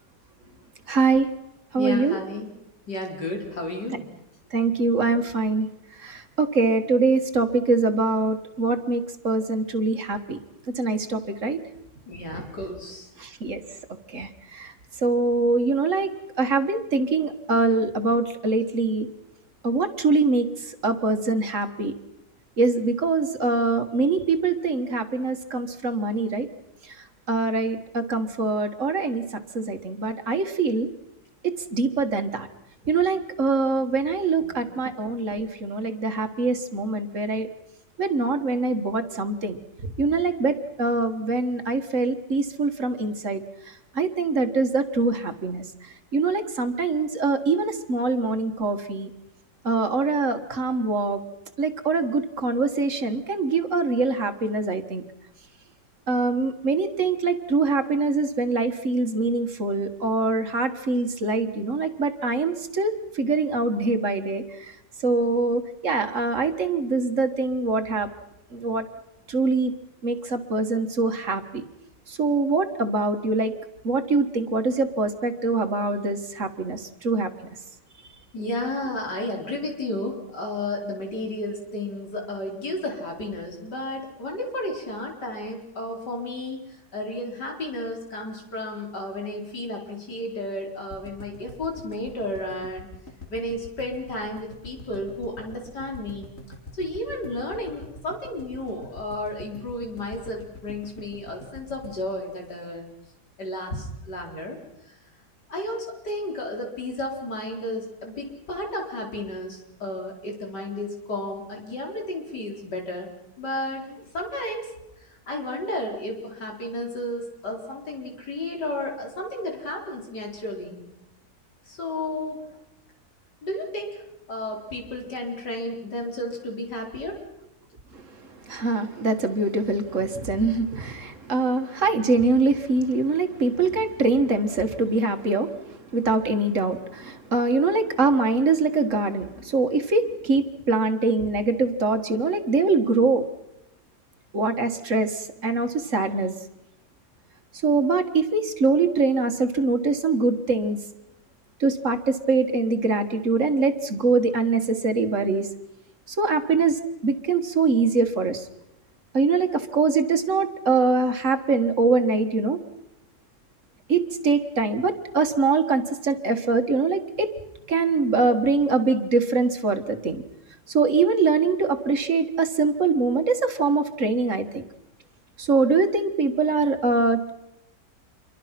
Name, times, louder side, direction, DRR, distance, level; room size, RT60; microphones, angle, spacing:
voice 1, 0.9-1.3 1.7-2.2 4.5-5.7 6.0-10.4 10.8-11.6 12.3-12.4 13.2-13.6 14.1-14.7 15.0-16.1 16.4-19.1 19.6-20.5 20.8-21.9 22.6-26.5 27.3-30.9 31.4-32.5 32.9-37.5 38.0-39.6 40.0-43.4 44.0-45.6 46.1-49.1 49.6-51.2 51.6-55.0 56.1-64.7 65.0-68.1 68.5-68.8 69.3-69.7 70.0-71.6 72.1-73.5 73.8-77.3 128.5-143.3 144.3-146.3 147.6-150.8 151.6-155.5 156.2-158.5 159.1-162.6 163.9-167.3 167.7-170.2 170.7-174.6 175.4-177.3, right 3 dB, 50° right, 8 dB, 1.9 m, -23 dB
voice 2, 1.8-2.5 2.9-4.1 12.1-13.1 34.4-34.8 78.3-86.6 86.9-92.9 93.3-96.3 96.8-102.9 103.4-104.6 105.5-113.1 113.4-114.7 115.3-120.8 121.7-122.6 123.4-124.0 124.3-127.1, left 1 dB, 80° left, 1 dB, 5.0 m, -32 dB
sound 1, 90.9-103.1 103.4-103.5 103.6-103.7, left 2 dB, 50° left, 3.7 m, -44 dB
28.0 x 23.5 x 5.9 m, 0.90 s
omnidirectional pair, 1.8 m